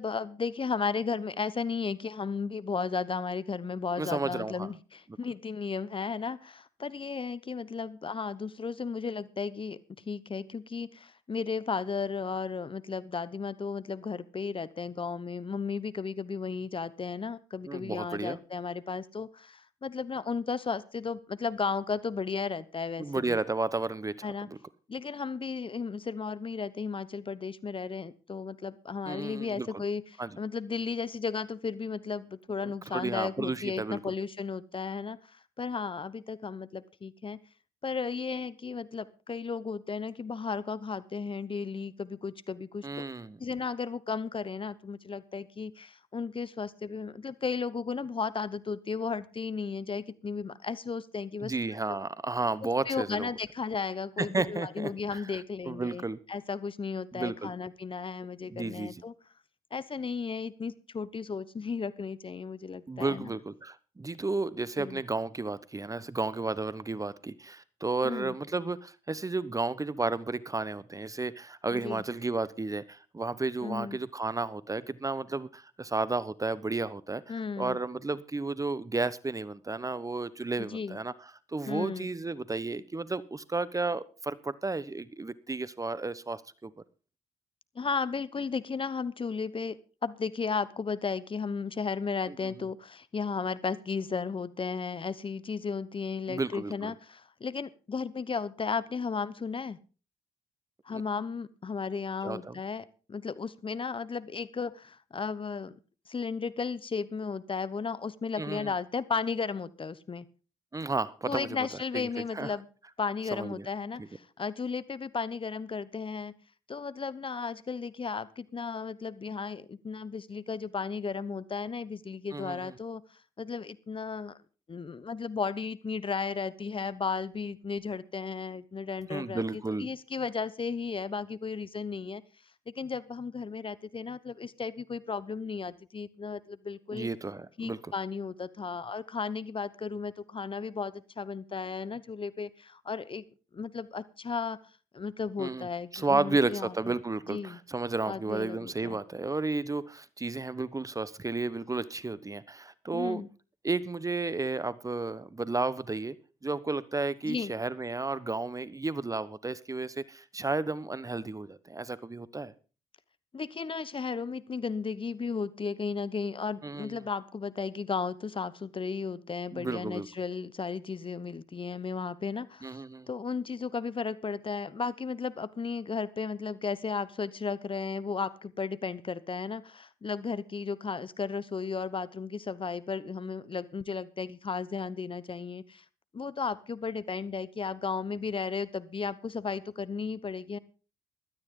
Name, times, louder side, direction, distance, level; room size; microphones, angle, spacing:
voice 1, 0.0-9.8 10.1-23.4 24.2-24.5 24.9-37.4 37.8-43.0 43.4-51.5 51.9-52.0 52.6-59.1 59.7-63.3 64.8-65.0 68.0-68.3 71.7-72.0 73.6-74.0 77.3-77.8 80.6-81.0 81.7-82.1 87.7-99.8 100.8-105.8 106.1-110.2 111.2-112.7 113.0-116.3 116.7-124.4 124.7-132.2 132.7-137.1 137.6-143.2 143.5-144.6 144.9-146.9 147.3-147.6 148.1-149.0 152.9-153.3 157.2-157.5 163.3-172.8 173.1-185.8 186.1-190.6, left 5 dB, 35° left, 1.0 m, -34 dB
voice 2, 4.0-4.7 17.7-18.4 23.0-24.6 29.1-29.7 30.2-30.3 32.9-34.0 42.8-43.4 51.4-53.3 54.2-55.2 55.7-56.2 57.1-57.5 58.5-59.0 62.9-77.2 77.6-81.1 81.5-86.7 96.3-96.9 100.9-101.0 102.2-102.6 108.4-108.7 110.7-111.5 111.9-112.5 113.3-113.6 114.0-114.1 122.3-122.7 129.1-129.9 136.9-137.8 145.4-145.7 145.9-153.2 153.6-156.1 156.4-162.5 166.6-167.0 169.5-170.1 172.6-173.1, right 3 dB, 20° right, 1.0 m, -32 dB
16.5 x 12.5 x 3.8 m
hypercardioid pair, 50°, 15 cm